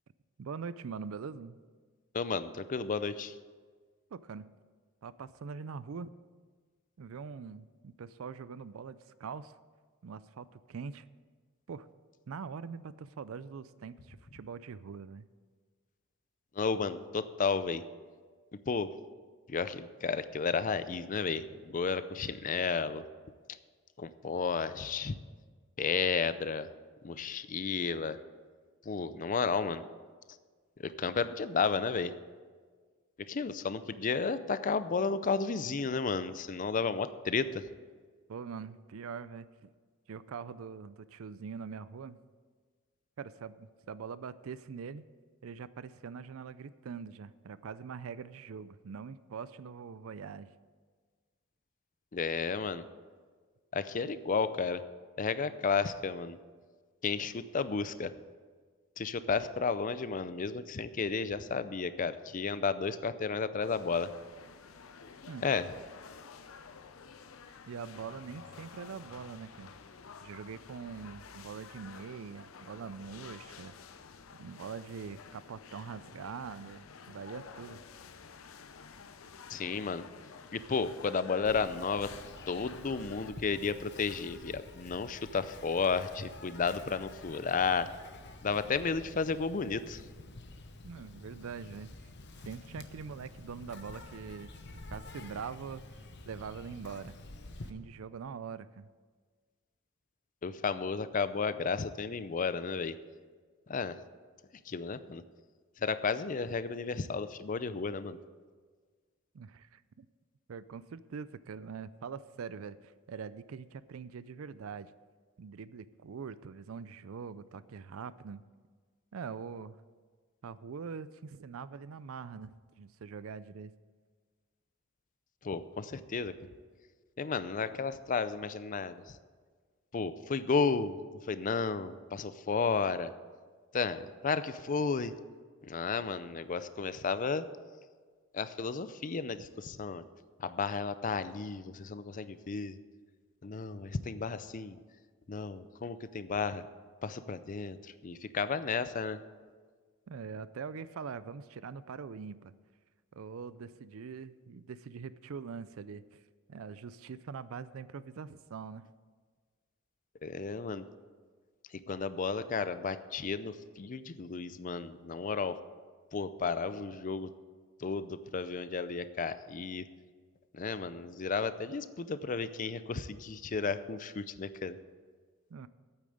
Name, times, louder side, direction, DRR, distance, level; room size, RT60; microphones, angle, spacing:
voice 1, 0.4-1.6 4.1-4.5 5.0-6.1 7.0-9.5 10.0-11.1 11.7-11.9 12.3-15.3 38.3-39.7 40.1-42.2 43.2-45.0 45.4-50.5 65.3-65.5 67.7-69.7 70.2-73.7 74.4-77.8 90.8-91.9 92.5-94.5 94.9-95.8 96.3-97.2 97.7-98.9 109.3-110.1 110.5-114.9 115.4-118.4 119.1-119.7 120.4-123.7 150.1-152.5 153.1-156.2 156.5-158.8 175.5-175.7, right 6 dB, 80° right, 16 dB, 0.4 m, -43 dB
voice 2, 2.1-3.3 16.5-17.8 18.5-18.9 19.5-23.0 24.0-25.2 25.8-26.7 27.0-28.2 28.9-29.8 30.8-32.1 33.3-37.7 52.1-52.8 53.7-54.8 55.2-56.4 57.0-58.1 59.0-64.1 65.4-65.7 79.5-80.0 80.5-82.1 82.5-87.9 88.4-90.0 100.4-102.9 103.7-104.0 104.7-105.2 105.8-108.2 125.4-126.3 127.2-129.2 129.9-131.0 131.3-133.1 133.7-135.1 135.6-137.5 138.3-140.0 140.4-142.8 143.4-144.8 145.3-146.6 147.0-149.2 160.2-160.9 161.7-165.6 166.1-167.3 167.8-169.8 170.5-174.8, left 5 dB, 40° left, 14 dB, 0.5 m, -33 dB
sound 1, 63.6-83.3, left 5 dB, 80° left, 0.6 m, -51 dB
Insect, 81.4-97.7, left 2 dB, 55° left, 1.0 m, -49 dB
8.9 x 8.6 x 7.8 m, 1.5 s
head